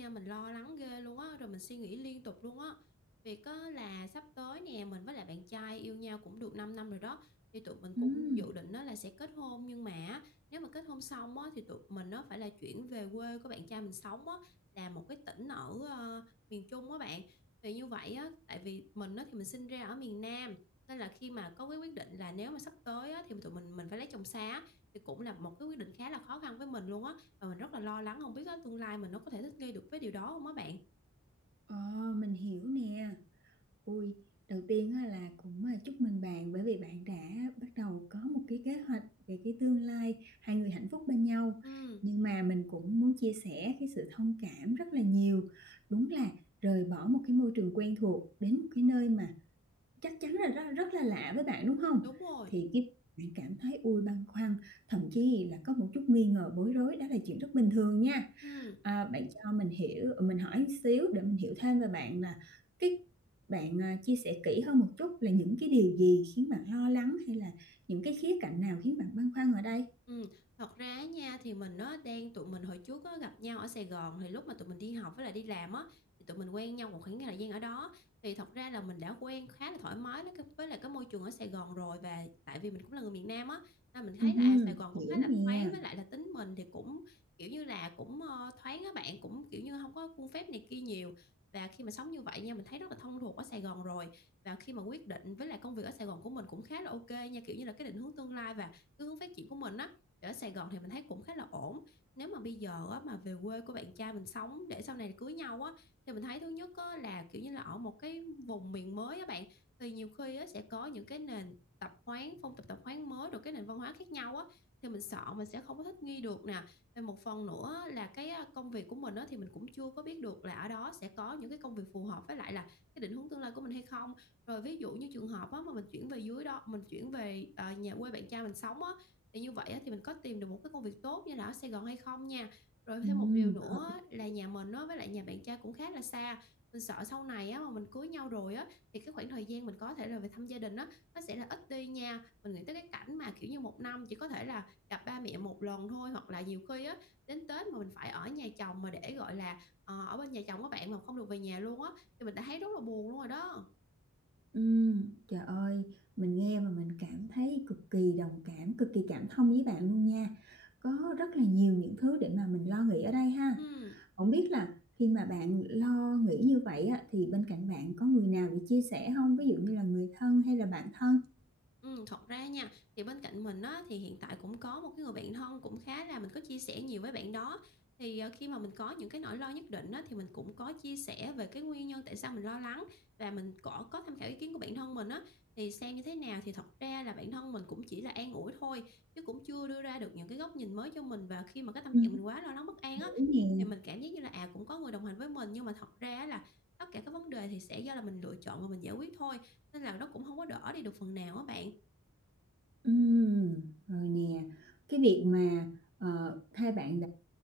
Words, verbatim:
Mình lo lắng ghê luôn á, rồi mình suy nghĩ liên tục luôn á. Việc á là sắp tới nè, mình với lại bạn trai yêu nhau cũng được 5 năm rồi đó, thì tụi mình cũng dự Ừm, định á là sẽ kết hôn. Nhưng mà á, nếu mà kết hôn xong á thì tụi mình á phải là chuyển về quê của bạn trai mình sống á, là một cái tỉnh ở, ơ, miền Trung á bạn. Thì như vậy á, tại vì mình á thì mình sinh ra ở miền Nam, nên là khi mà có cái quyết định là nếu mà sắp tới á thì tụi mình mình phải lấy chồng xa á, thì cũng là một cái quyết định khá là khó khăn với mình luôn á. Và mình rất là lo lắng hông biết á tương lai mình nó có thể thích nghi được với điều đó hông á bạn? ờ, mình hiểu nè. Ôi, đầu tiên á là cũng, a, chúc mừng bạn bởi vì bạn đã bắt đầu có một cái kế hoạch về cái tương lai, hai người hạnh phúc bên nhau. Ừm, Nhưng mà mình cũng muốn chia sẻ cái sự thông cảm rất là nhiều. Đúng là rời bỏ một cái môi trường quen thuộc đến một cái nơi mà chắc chắn là rất rất là lạ với bạn, đúng hông? đúng rồi. Thì cái bạn cảm thấy, ôi, băn khoăn, thậm chí là có một chút nghi ngờ, bối rối, đó là chuyện rất bình thường nha. Ừm, À, bạn cho mình hiểu mình hỏi một xíu để mình hiểu thêm về bạn là cái bạn, à, chia sẻ kỹ hơn một chút là những cái điều gì khiến bạn lo lắng, hay là những cái khía cạnh nào khiến bạn băn khoăn ở đây? ừm, thật ra á nha, thì mình á đang tụi mình hồi trước á gặp nhau ở Sài Gòn, thì lúc mà tụi mình đi học với lại đi làm á, thì tụi mình quen nhau một khoảng thời gian ở đó. Thì thật ra là mình đã quen khá là thoải mái với cái với lại cái môi trường ở Sài Gòn rồi, và tại vì mình cũng là người miền Nam á, nên mình thấy là, à, Sài Ừm, Gòn cũng khá hiểu là thoáng, nè. với lại là tính mình thì cũng, kiểu như là, cũng, ơ, thoáng á bạn, cũng, kiểu như, hông có khuôn phép này kia nhiều. Và khi mà sống như vậy nha, mình thấy rất là thân thuộc ở Sài Gòn rồi. Và khi mà quyết định với lại công việc ở Sài Gòn của mình cũng khá là ô kê nha, kiểu như là, cái định hướng tương lai và cái hướng phát triển của mình á, thì ở Sài Gòn thì mình thấy cũng khá là ổn. Nếu mà bây giờ á mà về quê của bạn trai mình sống để sau này cưới nhau á, thì mình thấy thứ nhất á là, kiểu như là, ở một cái vùng miền mới á bạn, thì nhiều khi á sẽ có những cái nền tập quán, phong tục tập quán mới, rồi cái nền văn hóa khác nhau á, thì mình sợ mình sẽ không có thích nghi được nè. Và một phần nữa là cái, a, công việc của mình á, thì mình cũng chưa có biết được là ở đó sẽ có những cái công việc phù hợp với lại là cái định hướng tương lai của mình hay không. Rồi ví dụ như trường hợp á mà mình chuyển về dưới đó, mình chuyển về, ờ, nhà quê bạn trai mình sống á, thì như vậy á thì mình có tìm được một cái công việc tốt như là ở Sài Gòn hay không nha. Rồi thêm một điều Ừm, nữa hợp á là nhà mình á với lại nhà bạn trai cũng khá là xa, mình sợ sau này á mà mình cưới nhau rồi á, thì cái khoảng thời gian mình có thể là về thăm gia đình á, nó sẽ là ít đi nha. Mình nghĩ tới cái cảnh mà, kiểu như, một năm chỉ có thể là gặp ba mẹ một lần thôi, hoặc là nhiều khi á, đến Tết mà mình phải ở nhà chồng mà để, gọi là, ờ, ở bên nhà chồng á bạn, mà không được về nhà luôn á, thì mình đã thấy rất là buồn luôn rồi đó. Ừm, trời ơi, mình nghe mà mình cảm thấy cực kỳ đồng cảm, cực kỳ cảm thông với bạn luôn nha. Có rất là nhiều những thứ để mà mình lo nghĩ ở đây ha. Ừm. Hổng biết là khi mà bạn lo nghĩ như vậy á, thì bên cạnh bạn có người nào để chia sẻ hông? Ví dụ như là người thân hay là bạn thân? Ừm, thật ra nha, thì bên cạnh mình á, thì hiện tại cũng có một cái người bạn thân cũng khá là mình có chia sẻ nhiều với bạn đó. Thì, ờ, khi mà mình có những cái nỗi lo nhất định á, thì mình cũng có chia sẻ về cái nguyên nhân tại sao mình lo lắng và mình có có tham khảo ý kiến của bạn thân mình á. Thì xem như thế nào thì thật ra là bạn thân mình cũng chỉ là an ủi thôi, chứ cũng chưa đưa ra được những cái góc nhìn mới cho mình. Và khi mà cái tâm trạng Ừm, mình quá lo lắng bất an á, hiểu thì nè. mình cảm giác như là, à, cũng có người đồng hành với mình, nhưng mà thật ra á là tất cả các vấn đề thì sẽ do là mình lựa chọn và mình giải quyết thôi, nên là nó cũng hông có đỡ đi được phần nào á bạn. Ừm, rồi nè, cái việc mà, ờ, hai bạn đã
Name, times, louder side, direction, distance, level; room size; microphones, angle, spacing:
voice 1, 0.0-2.7 3.2-7.2 7.5-16.2 16.5-17.4 17.6-20.6 20.9-24.7 25.0-30.8 41.6-42.0 52.0-52.5 58.4-58.8 70.1-76.0 76.3-91.3 91.5-99.9 100.2-101.8 102.2-144.6 144.9-153.7 163.6-163.9 171.8-189.0 189.2-193.1 193.6-196.5 196.8-201.7, left 2 dB, 45° left, 1.5 m, -43 dB
voice 2, 8.0-8.4 31.7-33.2 33.9-34.1 34.5-41.6 42.0-46.3 46.6-49.3 50.0-52.1 52.5-52.8 53.2-58.5 58.8-62.4 62.8-62.9 63.5-67.5 67.9-69.8 84.2-85.7 133.0-133.8 154.5-160.6 160.8-163.6 164.2-164.7 165.0-171.2 191.9-192.2 193.0-193.7 202.8-204.6 204.9-207.1, right 1 dB, 45° right, 1.6 m, -32 dB
12.5 x 9.9 x 3.5 m
head